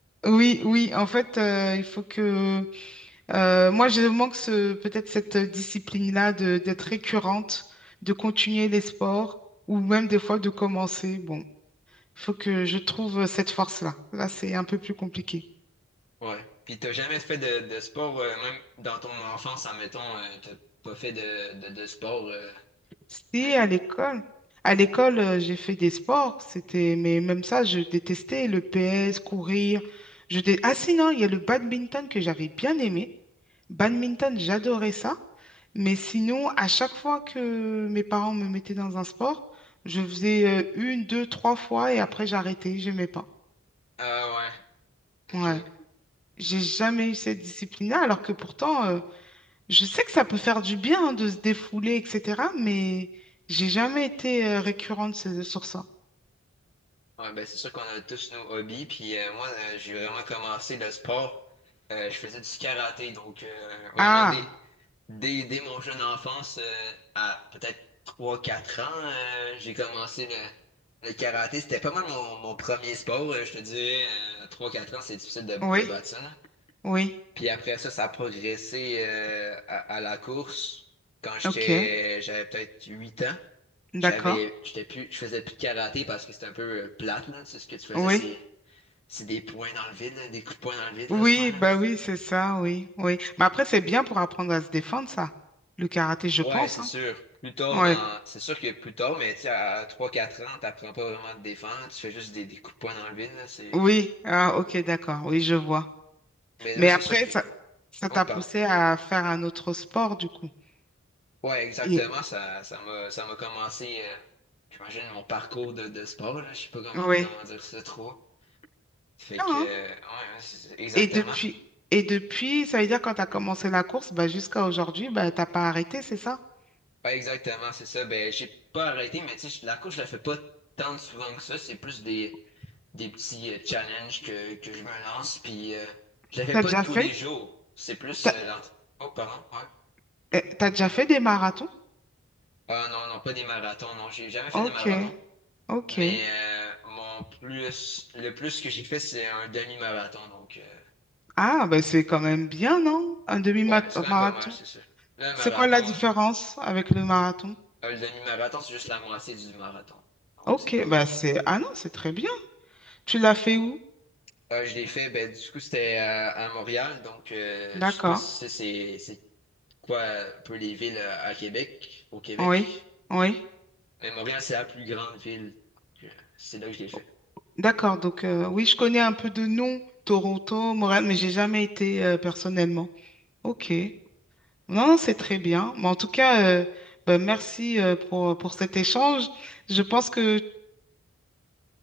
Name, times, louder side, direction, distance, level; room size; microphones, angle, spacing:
voice 1, 0.2-7.6 8.0-9.3 9.7-11.4 12.2-15.4 23.3-24.2 24.6-26.3 26.7-33.1 33.7-35.2 35.7-39.4 39.8-43.2 45.3-45.6 46.4-49.0 49.7-53.1 53.5-55.8 64.0-64.4 75.6-75.9 76.8-77.1 81.4-81.9 83.9-84.4 87.9-88.2 91.1-95.3 95.8-96.7 97.7-98.0 103.7-105.9 106.8-107.4 108.0-108.2 108.5-110.3 111.8-112.0 116.9-117.3 119.4-119.7 120.9-121.5 121.9-126.4 136.5-137.1 138.2-138.3 140.3-141.7 144.5-145.1 145.7-146.2 151.4-154.3 155.4-157.5 160.5-162.4 162.9-163.8 167.7-168.2 172.4-172.7 173.1-173.4 177.6-179.8 180.1-182.9 183.4-183.9 184.7-190.4, equal, 5° left, 1.4 m, -24 dB
voice 2, 16.2-20.6 20.8-22.6 23.4-23.5 44.0-44.6 45.3-45.7 57.2-61.4 61.9-64.5 65.1-67.8 68.2-70.5 71.0-76.4 77.4-80.8 81.2-83.4 84.0-88.4 88.7-88.8 89.1-91.6 96.4-103.8 106.6-107.3 108.1-108.5 111.4-114.2 114.7-118.2 119.2-121.4 127.0-130.4 130.8-132.3 132.9-136.0 136.3-137.5 137.8-138.6 139.0-139.7 142.7-145.1 145.9-150.8 153.7-154.8 155.2-156.0 157.8-160.0 160.4-161.0 164.5-169.2 169.9-172.8 174.0-175.5 176.0-177.0, left 2 dB, 30° left, 1.4 m, -33 dB
24.0 x 17.5 x 9.4 m
head